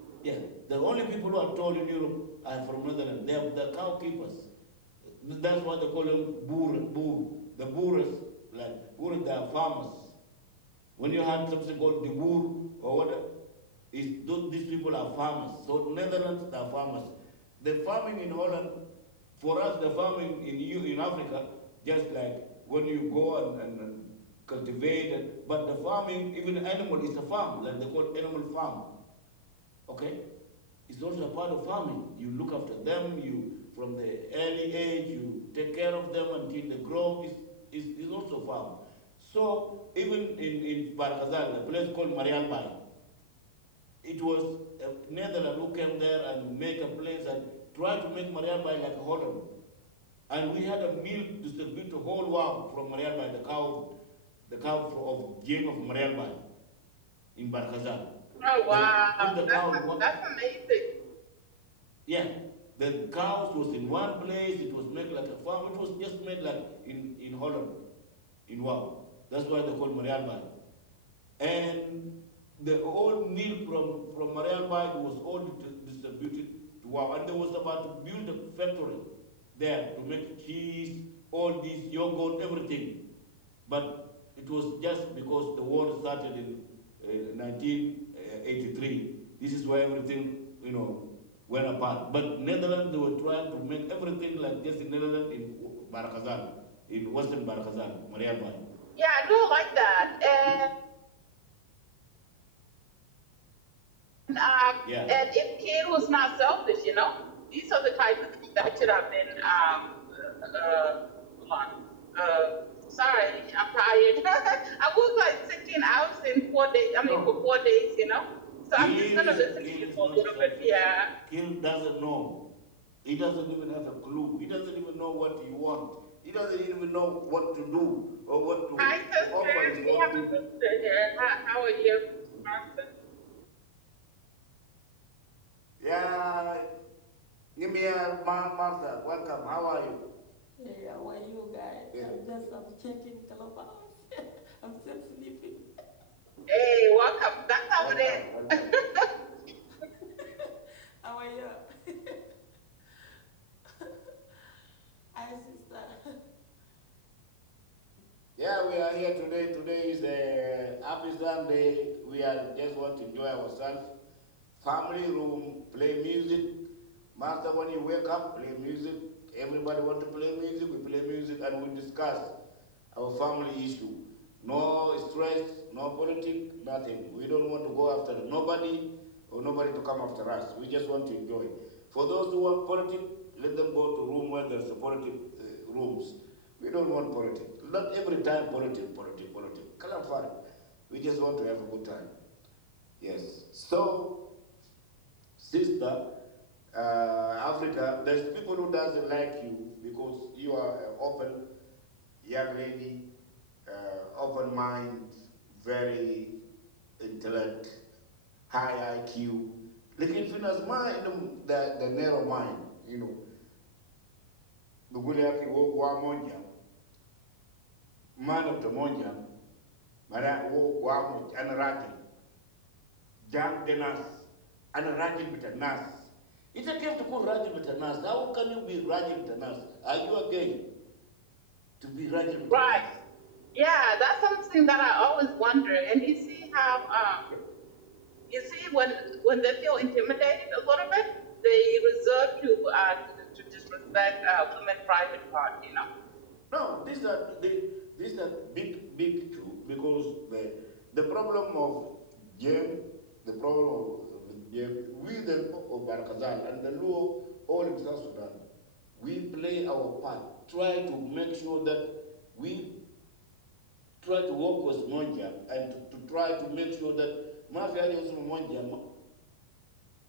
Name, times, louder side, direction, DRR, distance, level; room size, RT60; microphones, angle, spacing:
voice 1, 0.2-2.1 2.4-4.4 5.0-7.2 7.5-8.2 8.5-10.0 11.0-12.5 12.8-13.2 13.9-17.1 17.6-18.7 19.4-21.4 21.8-22.3 22.7-24.0 24.5-28.8 29.9-30.2 30.9-33.4 33.7-37.3 37.7-38.7 39.2-39.6 40.0-42.7 44.0-44.5 44.8-47.4 47.7-49.4 50.3-53.9 54.4-56.3 57.3-58.0 58.6-58.8 59.2-60.0 62.1-62.3 62.8-66.6 66.8-67.7 68.5-68.9 69.3-70.4 71.4-72.0 72.6-76.5 76.8-79.0 79.5-81.0 81.3-82.9 83.7-83.9 84.4-86.6 87.0-89.0 89.4-90.3 90.6-91.0 91.5-96.4 96.9-98.6 100.4-100.5 104.9-105.1 117.1-117.3 118.8-120.7 121.3-122.3 123.0-125.9 126.2-128.0 128.3-128.9 129.2-130.3 132.3-132.4 135.8-136.7 137.6-140.0 141.9-142.2 147.8-148.6 158.4-163.8 164.6-166.5 167.2-169.0 169.3-172.3 173.0-174.0 174.4-178.8 179.3-181.5 181.9-183.0 183.4-186.1 186.6-190.3 190.9-192.1 193.0-194.1 195.4-196.0 196.7-201.4 202.2-203.0 203.7-206.3 207.0-207.8 208.5-209.4 209.9-213.2 214.9-216.5 218.2-219.2 220.1-221.9 223.2-224.2 224.7-226.1 226.5-230.6 231.8-232.8 237.3-237.4 239.8-239.9 243.8-244.0 246.5-247.6 248.0-250.5 250.9-251.8 252.2-252.8 253.2-257.1 257.5-258.4 259.0-260.2 260.5-261.8 262.3-262.6 264.0-267.1 267.5-268.8, right 1 dB, 20° right, -1 dB, 3.8 m, -31 dB
voice 2, 58.4-59.6 60.0-60.8 99.0-100.7 104.3-104.8 105.1-111.1 111.4-118.9 119.3-121.1 128.8-130.1 130.3-132.0 132.4-132.9 146.4-148.2 148.5-149.5 232.5-232.8 233.5-237.3 238.3-241.1 241.4-245.9, right 8 dB, 80° right, 9 dB, 1.4 m, -26 dB
voice 3, 140.6-145.6 149.7-149.8 150.2-152.2 152.8-153.2 153.6-156.2, left 3 dB, 85° left, 3 dB, 4.7 m, -44 dB
14.0 x 12.5 x 6.9 m, 0.89 s
omnidirectional pair, 4.0 m